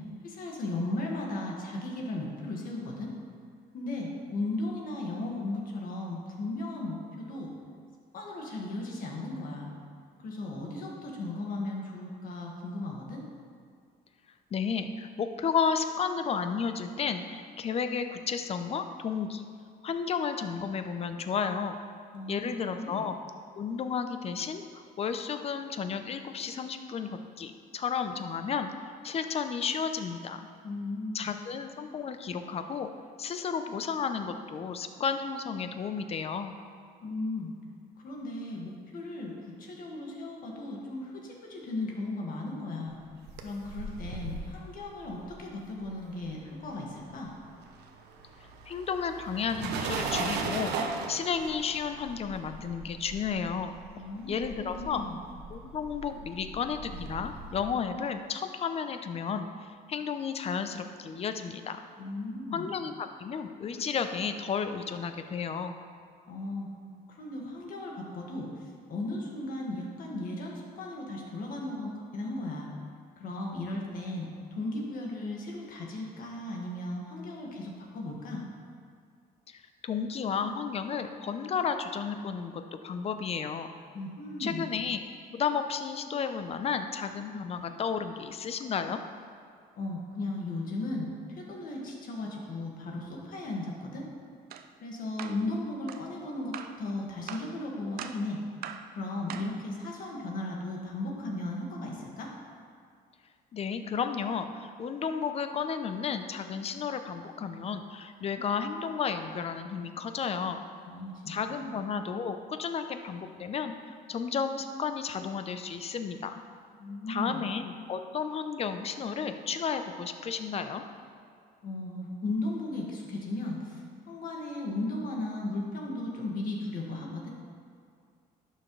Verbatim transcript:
회사에서 연말마다 자기 개발 목표를 세우거든? 근데 운동이나 영어 공부처럼 분명한 목표도 습관으로 잘 이어지지 않는 거야. 그래서 어디서부터 점검하면 좋을까 궁금하거든? 네, 목표가 습관으로 안 이어질 땐 계획의 구체성과 동기, 환경을 점검해 보면 좋아요. 어, 예를 그래. 들어서 운동하기 대신 월수금 저녁 일곱 시 삼십 분 걷기처럼 정하면 실천이 쉬워집니다. 음, 작은 성공을 기록하고 스스로 보상하는 것도 습관 형성에 도움이 돼요. 음. 그런데 목표를 구체적으로 세워봐도 좀 흐지부지 되는 경우가 많은 거야. 그럼 그럴 땐 환경을 어떻게 바꿔보는 게 효과가 있을까? 행동을 방해하는 요소를 줄이고 실행이 쉬운 환경을 만드는 게 중요해요. 예를 어, 그렇구나. 들어서 운동복 미리 꺼내두기나 영어 앱을 첫 화면에 두면 행동이 자연스럽게 이어집니다. 음. 환경이 바뀌면 의지력에 덜 의존하게 돼요. 어, 그런데 환경을 바꿔도 어느 순간 약간 예전 습관으로 다시 돌아가는 것 같긴 한 거야. 그럼 이럴 땐 동기부여를 새로 다질까? 아니면 환경을 계속 바꿔볼까? 동기와 환경을 번갈아 조정해 보는 것도 방법이에요. 음, 최근에 부담 없이 시도해 볼 만한 작은 변화가 떠오른 게 있으신가요? 어, 그냥 요즘은 퇴근 후에 지쳐가지고 바로 소파에 앉았거든? 그래서 운동복을 꺼내보는 것부터 다시 해보려고 하긴 해. 그럼 이렇게 사소한 변화라도 반복하면 효과가 있을까? 네, 그럼요. 운동복을 꺼내놓는 작은 신호를 반복하면 뇌가 행동과 연결하는 힘이 커져요. 아, 진짜? 작은 변화도 꾸준하게 반복되면 점점 습관이 자동화될 수 있습니다. 음. 다음엔 어떤 환경 신호를 추가해보고 싶으신가요? 어, 운동복에 익숙해지면 현관에 운동화나 물병도 좀 미리 두려고 하거든.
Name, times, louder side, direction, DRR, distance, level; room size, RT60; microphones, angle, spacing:
voice 1, 0.2-3.1 3.7-7.5 8.1-9.7 10.2-13.2 22.1-23.0 30.6-31.3 37.0-37.5 38.0-39.3 39.6-43.0 43.4-47.3 54.0-54.3 54.7-55.2 62.0-62.7 66.3-66.7 67.2-68.5 68.9-72.7 73.2-78.4 83.9-84.6 89.8-91.1 91.4-94.1 94.8-98.4 98.9-102.3 110.9-111.8 116.8-117.4 121.6-123.6 124.1-127.3, left 2 dB, 55° left, -1 dB, 1.8 m, -36 dB
voice 2, 14.5-19.5 19.8-21.8 22.3-23.2 23.6-30.4 31.1-32.9 33.2-36.5 48.7-53.8 54.3-55.0 55.5-59.5 59.9-61.8 62.5-65.7 79.5-83.7 84.4-85.0 85.3-89.0 103.5-110.6 111.3-113.7 114.1-116.4 117.1-120.8, left 6 dB, 35° left, 8 dB, 0.6 m, -32 dB
sound 1, 43.0-46.7 46.9-57.7, right 4 dB, 80° right, 0.9 m, -38 dB
sound 2, 94.5-94.7 95.2-95.4 95.9-96.1 96.5-96.8 97.3-97.5 98.0-98.2 98.6-98.9 99.3-99.6, right 9 dB, 65° right, 0.5 m, -41 dB
11.5 x 6.4 x 3.2 m, 2.2 s
cardioid pair, 110°, 17 cm